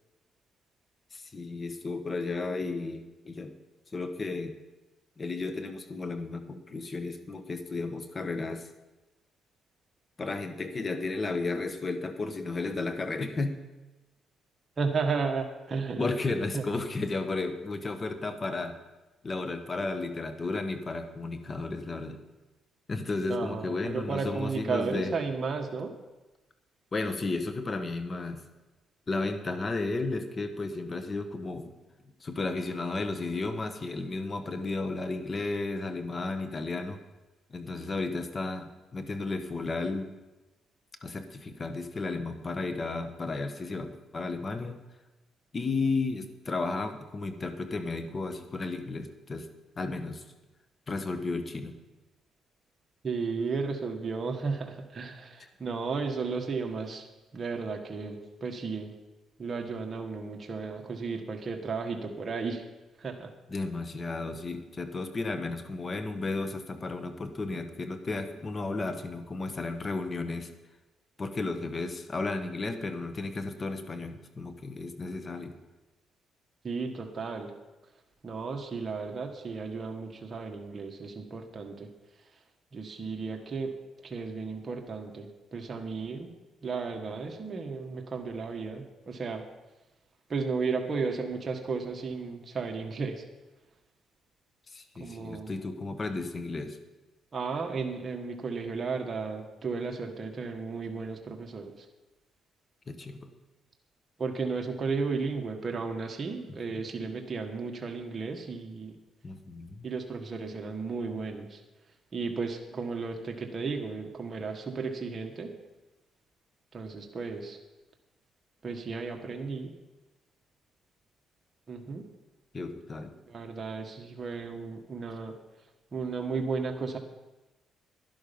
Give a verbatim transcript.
Sí, estuvo por allá y, y ya. Solo que él y yo tenemos como la misma conclusión y es como que estudiamos carreras para gente que ya tiene la vida resuelta por si no se les da la carrera. Porque no es como que haya por- mucha oferta para laboral para la literatura ni para comunicadores, la verdad. Entonces, como que No, bueno, pero no para somos hijos comunicadores hay de... más, ¿no? Bueno, sí, eso que para mí hay más. La ventaja de él es que pues siempre ha sido como súper aficionado de los idiomas y él mismo ha aprendido a hablar inglés, alemán, italiano. Entonces ahorita está metiéndole full al, a certificar, dice que el alemán para ir a, para allá si se va para Alemania. Y es- trabaja como intérprete médico así con el inglés. Entonces, al menos resolvió el chino. Sí, resolvió. No, y son los idiomas, de verdad que, pues sí, lo ayudan a uno mucho a conseguir cualquier trabajito por ahí. Demasiado, sí. Ya todos piden al menos como en un B dos hasta para una oportunidad que no te da uno a hablar, sino como estar en reuniones, porque los jefes hablan en inglés, pero uno tiene que hacer todo en español. Es como que es necesario. Sí, total. No, sí, la verdad, sí, ayuda mucho saber inglés, es importante. Yo sí diría que, que es bien importante. Pues a mí, la verdad, eso me, me cambió la vida. O sea, pues no hubiera podido hacer muchas cosas sin saber inglés. Sí, es cierto. ¿Y Como, tú cómo aprendiste inglés? ah, en, en mi colegio, la verdad, tuve la suerte de tener muy buenos profesores. Qué chingo. Porque no es un colegio bilingüe, pero aún así, eh, sí le metían mucho al inglés y y Ujú. los profesores eran muy buenos. Y pues como lo te, que te digo, eh, como era súper exigente, entonces pues, pues sí, ahí aprendí. Ujú. Qué brutal. La verdad, eso sí fue un- una, una muy buena cosa.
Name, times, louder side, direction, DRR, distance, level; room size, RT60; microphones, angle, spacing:
voice 1, 1.1-3.5 3.9-4.6 5.2-8.7 10.2-13.6 16.0-18.8 19.2-22.2 22.9-25.2 26.9-28.4 29.1-31.8 32.0-37.0 37.5-40.1 41.0-44.8 45.5-49.5 49.8-50.2 50.9-51.8 63.5-70.5 71.2-75.5 94.7-96.8 102.9-103.3 106.7-106.8 109.2-109.9 122.5-123.1, left 3 dB, 35° left, 8 dB, 1.3 m, -33 dB
voice 2, 14.8-16.1 16.5-16.6 23.3-25.9 53.0-57.1 57.3-58.9 59.4-62.6 63.0-63.3 76.6-77.5 78.2-81.9 82.7-83.7 84.0-86.3 86.6-89.4 90.3-93.2 95.0-95.5 97.3-101.8 104.2-108.9 109.8-111.6 112.1-115.5 116.7-117.6 118.6-119.7 121.7-122.1 123.3-125.4 125.9-127.0, right 4 dB, 40° right, 2 dB, 1.6 m, -34 dB
11.5 x 11.5 x 5.4 m, 1.1 s
cardioid pair, 90°, 0 cm